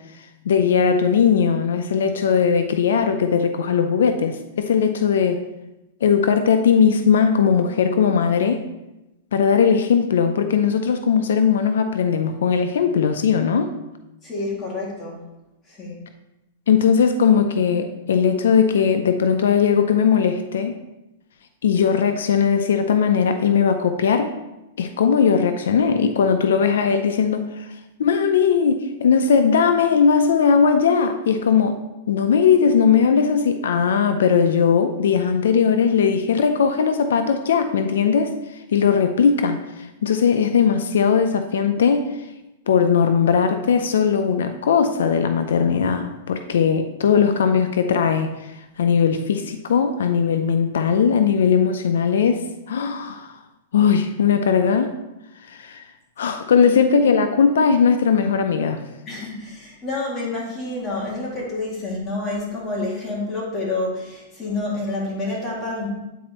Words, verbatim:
de guiar a tu niño, no es el hecho de, de criar o que te recoja los juguetes, es el hecho de educarte a ti misma como mujer, como madre, para dar el ejemplo, porque nosotros como seres humanos aprendemos con el ejemplo, ¿sí o no? Sí, es correcto. Sí. Entonces como que el hecho de que de pronto hay algo que me moleste y yo reaccione de cierta manera y me va a copiar, es como yo reaccioné. Y cuando tú lo ves a él diciendo, mami, no sé, dame el vaso de agua ya. Y es como, no me grites, no me hables así. Ah, pero yo días anteriores le dije, recoge los zapatos ya, ¿me entiendes? Y lo replica. Entonces es demasiado desafiante por nombrarte solo una cosa de la maternidad, porque todos los cambios que trae a nivel físico, a nivel mental, a nivel emocional es ¡ay! Una carga. Con decirte que la culpa es nuestra mejor amiga. No, me imagino, es lo que tú dices, ¿no? Es como el ejemplo, pero si no, en la primera etapa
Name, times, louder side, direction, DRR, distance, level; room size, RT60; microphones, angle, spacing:
voice 1, 0.5-5.4 6.0-8.6 9.3-13.7 16.7-20.8 21.6-24.3 24.8-27.7 28.0-31.8 32.1-38.3 38.7-42.1 42.7-53.3 53.7-54.9 55.5-55.8 56.2-58.8, left 6 dB, 85° left, 7 dB, 0.5 m, -19 dB
voice 2, 14.2-15.2 15.7-16.0 56.5-56.7 59.1-65.9, left 2 dB, 20° left, -5 dB, 2.1 m, -28 dB
9.3 x 4.3 x 3.0 m, 0.97 s
supercardioid pair, 150°, 0 cm